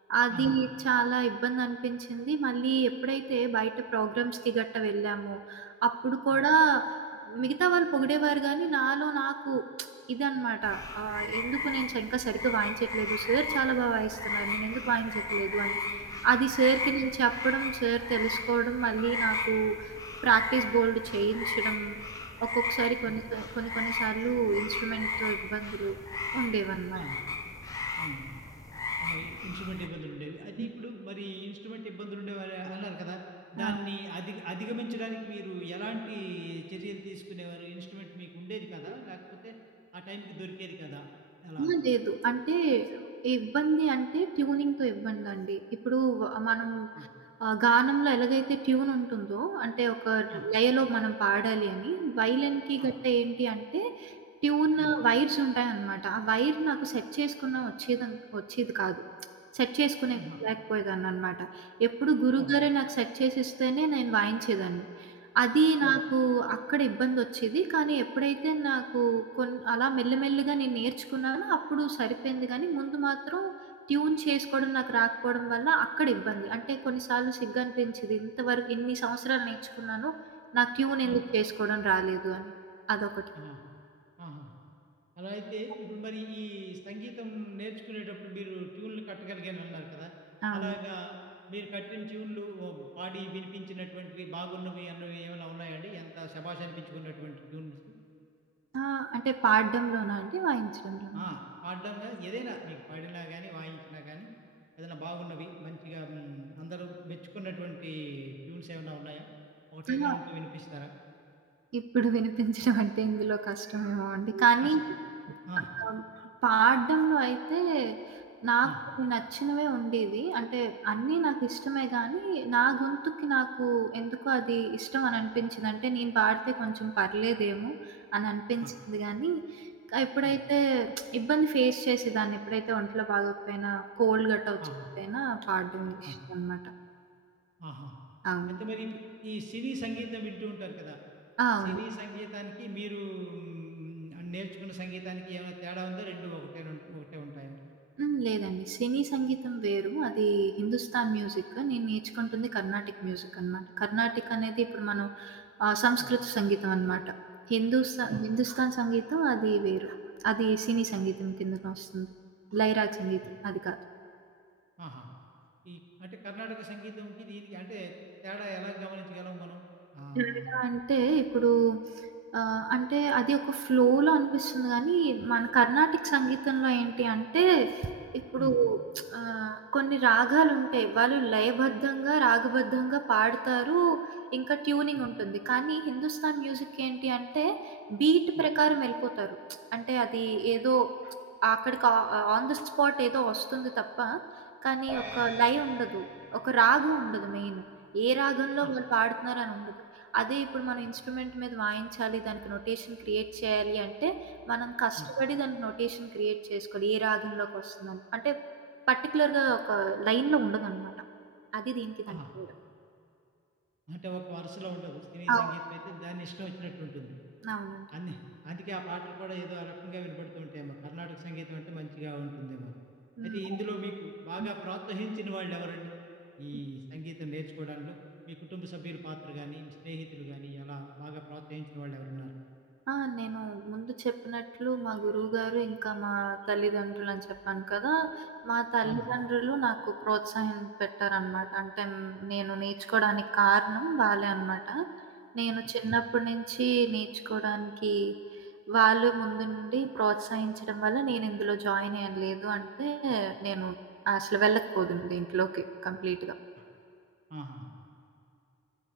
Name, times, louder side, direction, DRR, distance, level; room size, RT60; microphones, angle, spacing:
voice 1, 0.1-6.9 7.3-19.9 20.2-22.0 22.4-26.0 26.3-27.0 30.6-30.7 33.6-33.8 41.6-46.9 47.4-54.2 54.4-59.0 59.5-73.5 73.9-80.2 80.5-82.5 82.9-83.2 90.4-90.8 98.7-101.3 109.9-110.2 111.7-114.8 115.8-134.6 135.0-136.6 138.2-138.6 141.4-141.8 148.0-157.1 157.5-160.0 160.2-162.1 162.5-163.8 170.1-171.8 172.3-177.9 178.1-189.4 189.7-191.1 191.4-194.2 194.6-197.6 197.9-204.2 204.5-208.4 208.9-210.9 211.5-212.5 215.3-215.5 217.4-217.9 223.2-223.4 224.4-224.5 232.9-244.9 245.3-248.2 248.7-253.8 254.1-256.4, right 6 dB, 85° right, 11 dB, 0.4 m, -28 dB
frogs a few minimal traffic noise, 10.6-29.9, left 4 dB, 20° left, 0.5 m, -35 dB
voice 2, 28.0-28.3 29.0-33.2 33.5-39.5 39.9-41.1 41.4-41.7 47.0-47.1 50.3-50.4 52.8-52.9 54.8-54.9 60.1-60.4 62.4-62.5 65.8-66.0 81.0-81.2 83.4-83.6 84.2-84.5 85.2-90.1 90.5-91.2 91.5-97.8 101.1-104.3 104.8-109.3 109.7-110.9 114.6-114.7 115.5-115.7 118.6-118.8 128.6-128.7 130.2-130.4 134.6-134.9 136.0-136.2 137.6-138.0 138.5-141.0 141.6-147.6 156.0-156.1 158.0-158.2 164.8-165.1 165.6-167.9 168.2-169.6 169.9-170.5 178.4-178.5 195.2-195.3 198.6-198.7 205.0-205.1 212.1-212.3 213.9-217.1 217.9-222.7 223.2-225.9 226.4-228.0 228.3-232.3 238.8-239.0 257.3-257.7, right 2 dB, 40° right, 5 dB, 0.9 m, -40 dB
sound 1, 194.9-197.4, right 1 dB, 10° right, 1.3 m, -43 dB
11.0 x 11.0 x 7.9 m, 2.5 s
head